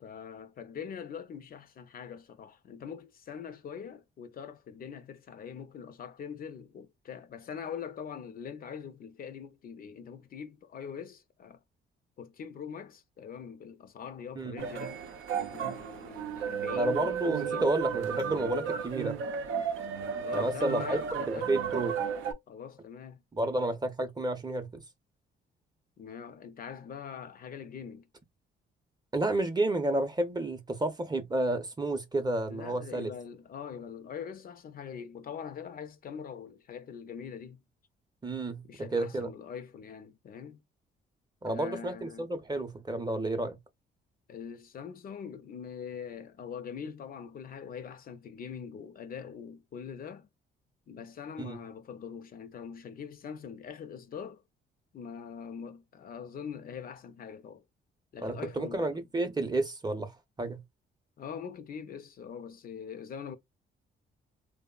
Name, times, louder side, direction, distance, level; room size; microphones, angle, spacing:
voice 1, 0.0-11.6 12.2-15.0 15.5-17.7 20.2-21.8 22.5-23.2 26.0-28.1 32.5-37.6 38.7-40.6 41.5-42.3 44.3-50.3 50.9-54.4 54.9-57.6 58.1-59.0 61.2-63.4, left 7 dB, 50° left, 0.4 m, -43 dB
sound 1, 14.6-22.3, right 7 dB, 85° right, 0.6 m, -33 dB
voice 2, 16.7-19.2 20.3-22.0 23.3-24.8 29.1-33.1 38.2-39.3 41.4-43.6 51.4-51.6 58.2-60.1 60.4-60.6, right 2 dB, 20° right, 0.6 m, -31 dB
3.0 x 2.0 x 2.3 m
cardioid pair, 90°, 20 cm